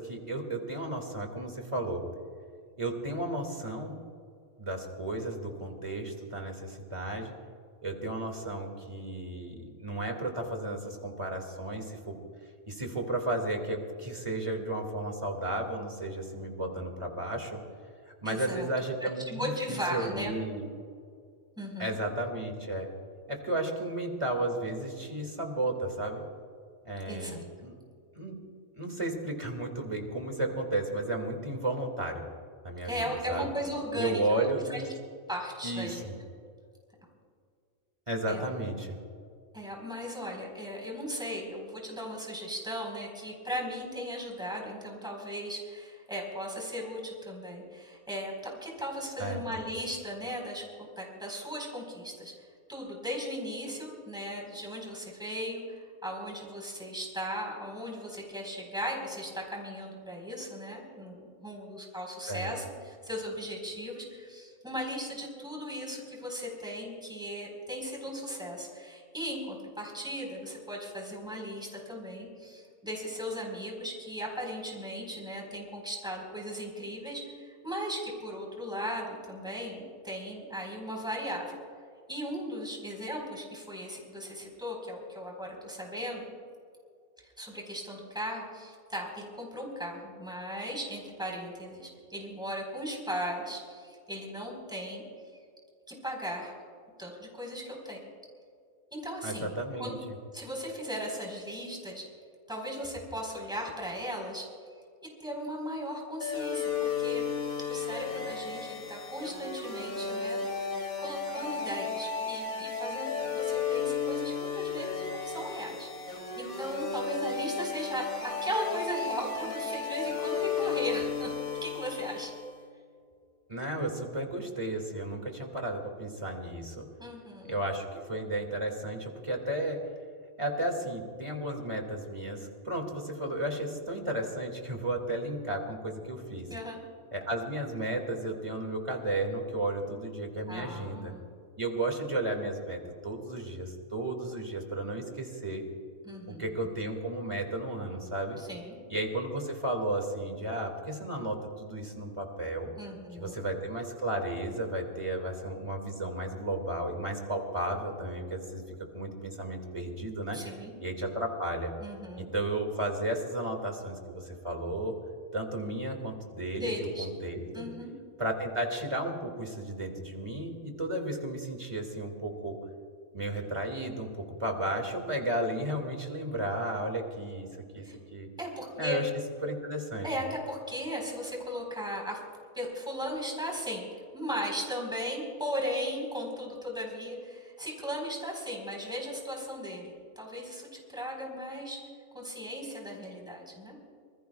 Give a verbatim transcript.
que eu, eu tenho uma noção, é como você falou, eu tenho uma noção das coisas, do contexto, da necessidade, eu tenho uma noção que não é para eu estar fazendo essas comparações, se for, e se for para fazer, que, que seja de uma forma saudável, não seja assim me botando para baixo, mas Exato. Às vezes acho que é muito motivar, né? Uhum. Exatamente, é. É porque eu acho que o mental às vezes te sabota, sabe? É, não, não sei explicar muito bem como isso acontece, mas é muito involuntário na minha é, vida. É sabe? Uma coisa orgânica, eu olho, que faz parte da gente. Exatamente. É, mas olha, é, eu não sei, eu vou te dar uma sugestão, né, que para mim tem ajudado, então talvez é, possa ser útil também. É, que tal você fazer uma É. lista, né, das, da- das suas conquistas? Tudo, desde o início, né, de onde você veio, aonde você está, aonde você quer chegar, e você está caminhando para isso, né, no rumo do- ao sucesso, É. seus objetivos. Uma lista de tudo isso que você tem, que é- tem sido um sucesso. E, em contrapartida, você pode fazer uma lista também desses seus amigos que aparentemente, né, têm conquistado coisas incríveis, mas que, por outro lado, também tem aí uma variável. E um dos exemplos, que foi esse que você citou, que é o que eu agora estou sabendo, sobre a questão do carro, tá, ele comprou um carro, mas, entre parênteses, ele mora com os pais, ele não tem que pagar o tanto de coisas que eu tenho. Então, assim, Exatamente. quando- se você fizer essas listas, talvez você possa olhar para elas e ter uma maior consciência, porque o cérebro da gente está constantemente, né, colocando ideias e, e fazendo com que você pense coisas que muitas vezes não são reais. Então, talvez a lista seja aquela coisa real para você de vez em quando recorrer. O que, que você acha? Não, eu super gostei, assim, eu nunca tinha parado para pensar nisso. Uhum. Eu acho que foi uma ideia interessante, porque até, é até assim, tem algumas metas minhas. Pronto, você falou, eu achei isso tão interessante que eu vou até linkar com coisa que eu fiz. Aham. É, as minhas metas eu tenho no meu caderno, que eu olho todo dia, que é a minha agenda. Ah, E eu gosto de olhar minhas metas todos os dias, todos os dias, para não esquecer o que é que eu tenho como meta no ano, sabe? sim. E aí quando você falou assim de, ah, por que você não anota tudo isso num papel? Que Uhum. você vai ter mais clareza, vai ter, vai ser uma visão mais global e mais palpável também, porque às vezes fica com muito pensamento perdido, né? E Sim. aí te atrapalha. Uhum. Então eu fazer essas anotações que você falou, tanto minha quanto deles e o Deles. contexto, Uhum. para tentar tirar um pouco isso de dentro de mim e toda vez que eu me sentia assim um pouco meio retraído, um pouco para baixo, eu pegar ali e realmente lembrar, ah, olha aqui, isso aqui, isso aqui. É É, eu achei porque super É, interessante. até porque se você colocar a- pe- fulano está assim, mas também, porém, contudo, todavia, ciclano está assim, mas veja a situação dele. Talvez isso te traga mais consciência da realidade, né?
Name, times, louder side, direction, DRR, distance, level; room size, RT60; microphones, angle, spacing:
voice 1, 0.0-2.0 2.8-4.0 4.6-7.3 7.8-12.2 12.7-17.6 18.2-20.7 21.8-22.9 23.3-26.2 26.8-27.8 28.2-28.4 28.8-32.3 32.6-33.5 33.9-34.9 35.6-36.2 38.1-39.0 49.2-49.4 62.3-62.5 99.2-100.0 123.5-126.9 127.5-129.8 130.4-136.5 137.1-141.1 141.6-145.6 146.3-148.4 148.9-152.7 153.1-158.6 158.9-160.4 160.8-161.7 162.2-165.0 165.3-167.6 168.2-172.6 173.1-178.3 178.8-179.1 179.4-180.1, right 1 dB, 20° right, 2 dB, 2.2 m, -33 dB
voice 2, 18.2-18.7 19.0-20.3 21.6-22.0 27.1-27.4 32.8-34.8 35.3-36.1 38.3-38.4 39.5-52.3 52.7-81.6 82.1-86.2 87.2-95.0 95.9-96.5 97.0-98.1 98.9-99.5 99.8-100.0 100.3-102.0 102.5-104.4 105.0-107.3 107.7-110.4 111.0-118.0 118.4-121.3 121.6-122.3 127.0-127.5 136.5-136.8 140.5-141.3 146.0-146.7 148.4-148.8 152.8-153.4 160.3-160.7 161.8-162.3 166.6-167.1 167.5-167.9 177.8-178.0 178.4-179.0 180.0-182.2 182.5-191.8 192.1-193.7, equal, 5° right, -1 dB, 4.3 m, -37 dB
sound 1, 106.2-122.6, left 6 dB, 75° left, 2.8 m, -34 dB
26.5 x 20.5 x 2.4 m, 2.2 s
omnidirectional pair, 1.5 m